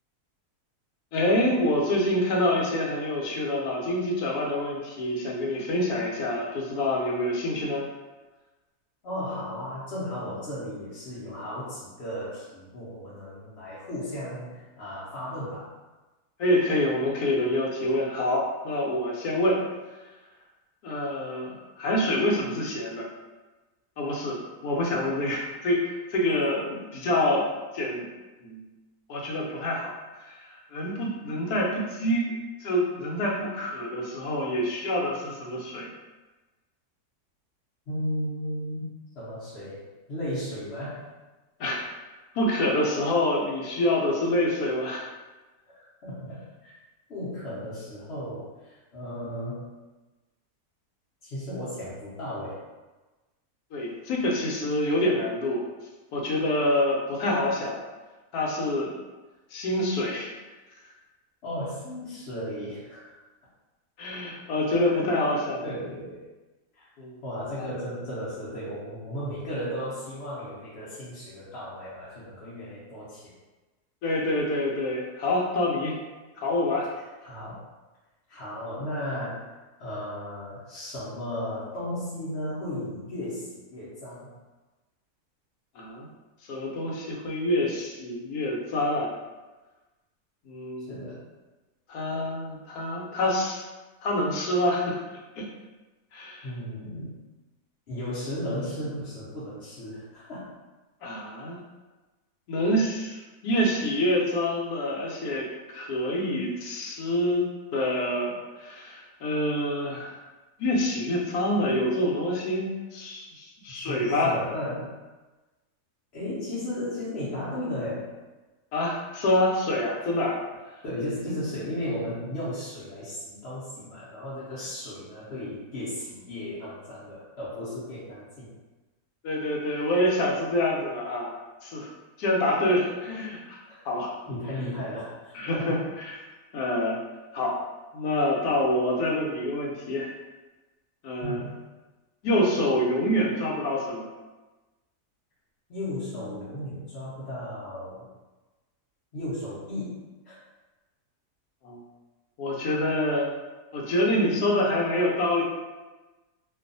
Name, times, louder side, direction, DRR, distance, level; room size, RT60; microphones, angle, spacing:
voice 1, 1.1-7.9 16.4-19.6 20.8-23.1 24.0-26.6 27.0-27.4 27.7-28.0 28.4-28.7 29.1-29.9 30.2-32.3 32.6-35.9 41.6-41.8 42.3-45.0 53.7-55.6 56.1-57.8 58.3-58.9 59.5-60.3 64.0-65.6 67.0-67.2 74.0-75.9 76.4-76.9 85.8-86.1 86.5-89.1 90.5-91.1 91.9-93.7 94.0-95.0 95.4-95.5 96.1-96.5 101.0-101.6 102.5-110.2 110.6-114.3 118.7-120.4 120.7-120.8 129.2-131.3 131.6-131.9 132.2-133.4 133.8-134.1 135.3-136.2 136.5-137.0 137.3-137.5 137.9-140.1 141.0-141.4 142.2-144.1 151.6-151.8 152.4-153.3 153.7-155.4, left 1 dB, 75° left, -2 dB, 1.1 m, -26 dB
voice 2, 9.0-15.7 37.9-38.9 39.1-39.8 40.1-41.1 45.7-46.7 47.1-49.7 51.2-52.6 61.4-63.1 65.6-66.3 66.7-66.8 67.2-73.3 77.2-77.6 78.3-79.5 79.8-84.3 90.9-91.2 96.4-97.1 97.9-100.5 113.7-114.9 116.1-118.1 120.8-128.5 133.1-133.3 133.6-133.8 134.3-135.8 141.2-141.5 145.7-148.1 149.1-150.0 150.2-150.4, left 1 dB, 55° left, -11 dB, 0.8 m, -35 dB
2.6 x 2.3 x 2.5 m, 1.2 s
omnidirectional pair, 1.7 m